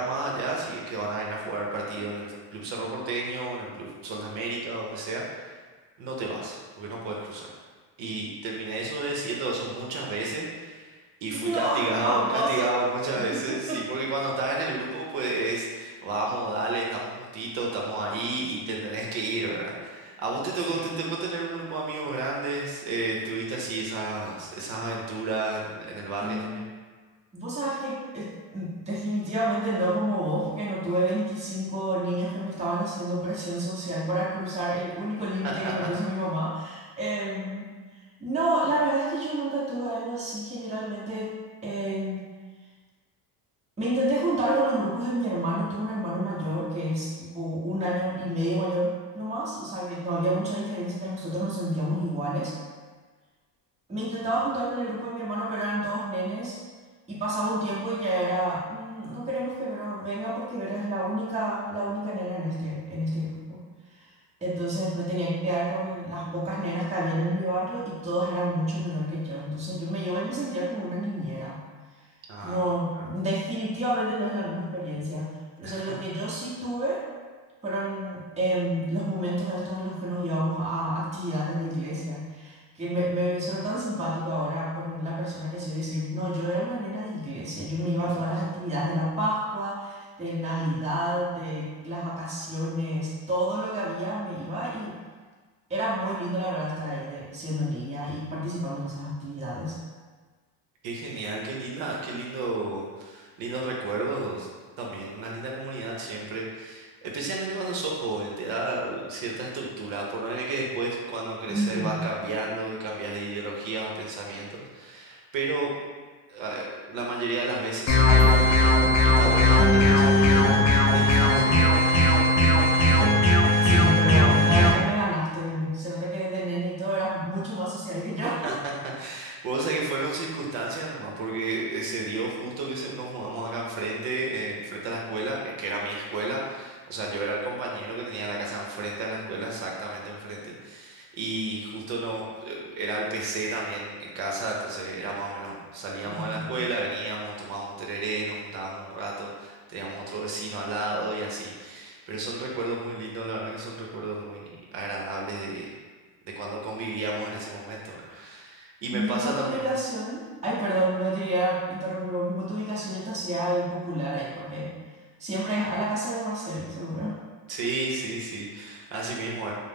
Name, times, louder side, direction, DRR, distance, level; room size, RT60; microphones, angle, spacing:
voice 1, 0.0-5.5 6.0-7.5 8.0-10.9 11.2-26.7 35.4-35.9 72.3-72.6 72.9-73.0 75.6-76.0 88.0-88.2 100.8-104.5 104.8-115.7 116.3-122.1 128.4-155.8 156.2-159.6 167.5-169.5, right 2 dB, 65° right, -2 dB, 0.7 m, -32 dB
voice 2, 11.3-12.7 13.3-14.0 20.7-21.0 26.2-26.6 27.3-37.7 38.2-41.3 41.6-42.2 43.8-52.6 53.9-56.6 57.1-63.6 64.0-64.1 64.4-71.6 72.4-75.3 75.6-77.0 77.6-95.0 95.7-99.8 111.5-112.0 123.6-128.5 146.0-146.6 158.9-164.7 165.2-167.1 167.6-167.7, right 1 dB, 15° right, -6 dB, 0.7 m, -29 dB
sound 1, 117.9-124.7, left 1 dB, 35° left, 0.5 m, -19 dB
2.5 x 2.0 x 3.4 m, 1.4 s
supercardioid pair, 90°, 48 cm